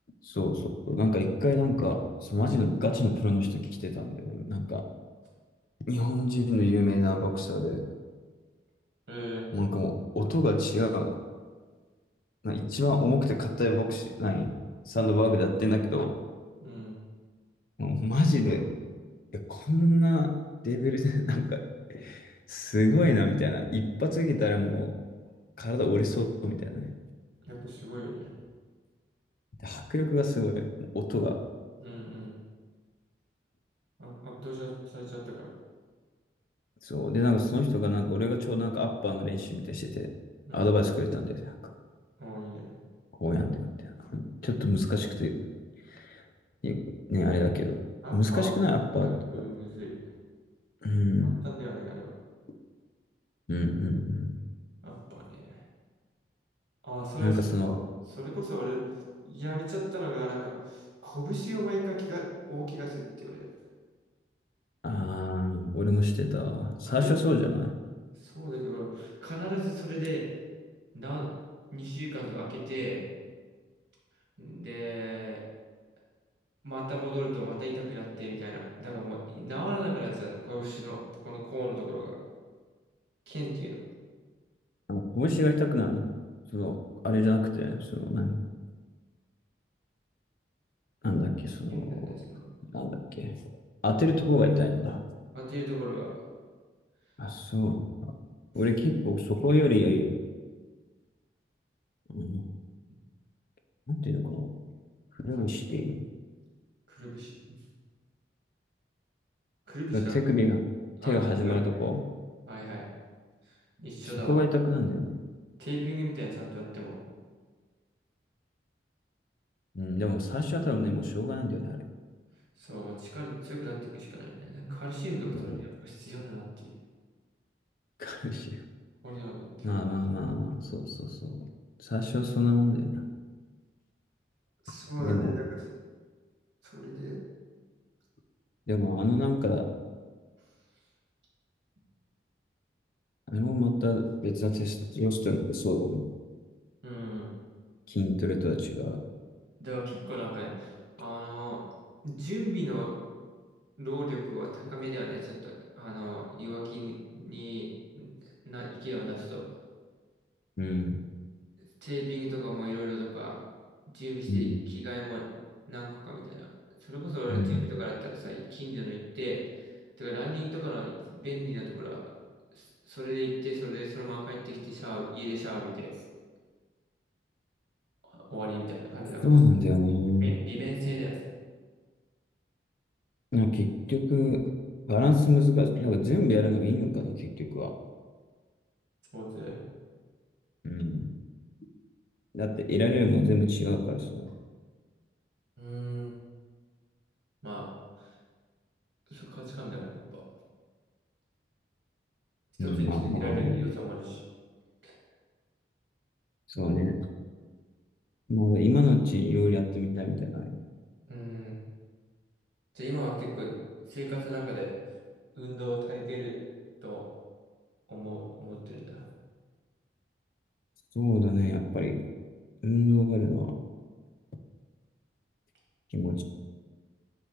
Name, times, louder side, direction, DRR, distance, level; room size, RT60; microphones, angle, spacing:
voice 1, 0.2-4.8 5.9-7.9 9.5-11.2 12.4-14.5 14.9-16.2 17.8-18.8 19.3-25.0 25.6-26.9 29.6-31.4 36.8-40.1 40.5-41.7 43.2-45.4 45.9-46.2 46.6-47.8 48.1-49.2 50.8-51.4 53.5-54.4 57.2-57.8 64.8-67.8 84.9-86.1 86.5-88.4 91.0-92.1 92.7-93.4 93.8-95.0 97.2-97.8 98.5-100.2 102.1-102.4 103.9-104.6 105.2-106.1 109.9-110.7 111.0-112.1 114.3-115.2 119.7-121.8 125.3-125.5 128.0-128.6 129.6-131.5 131.8-133.1 135.0-135.3 138.7-139.8 143.3-146.1 147.9-149.0 160.6-161.0 164.3-164.5 167.3-167.6 179.2-180.4 183.3-184.5 184.9-187.8 190.6-191.1 192.3-194.3 202.6-203.7 206.6-206.9 208.3-210.6 221.0-222.0 222.6-223.6 225.9-226.2, left 2 dB, 50° left, 6 dB, 0.5 m, -27 dB
voice 2, 9.1-9.5 16.6-17.0 27.4-28.3 31.8-32.4 34.0-35.5 40.5-40.7 42.2-42.7 48.0-50.0 51.2-52.1 54.8-55.6 56.8-58.9 59.3-63.5 66.9-67.1 68.2-70.2 70.9-71.3 71.7-73.0 74.4-75.4 76.6-82.2 83.3-83.8 91.7-92.4 95.3-96.1 106.9-107.6 109.7-110.1 111.0-111.8 112.5-112.9 113.8-114.4 115.6-117.0 122.6-126.7 129.0-129.8 134.6-135.6 136.6-137.2 146.8-147.3 149.6-150.7 151.0-151.6 152.0-152.9 153.8-157.7 157.9-158.1 158.5-159.4 161.8-163.4 163.9-165.3 165.7-166.5 166.8-169.7 170.0-172.0 172.5-175.9 178.1-179.3 180.2-181.2 189.1-189.6 195.6-196.1 197.4-197.7 199.1-200.2 202.6-204.2 204.8-204.9 206.5-206.8 211.1-211.6 212.7-213.6 213.9-214.7 215.3-216.4 216.8-217.0 217.9-219.0, right 1 dB, 75° right, -3 dB, 1.7 m, -37 dB
9.2 x 3.3 x 3.2 m, 1.4 s
head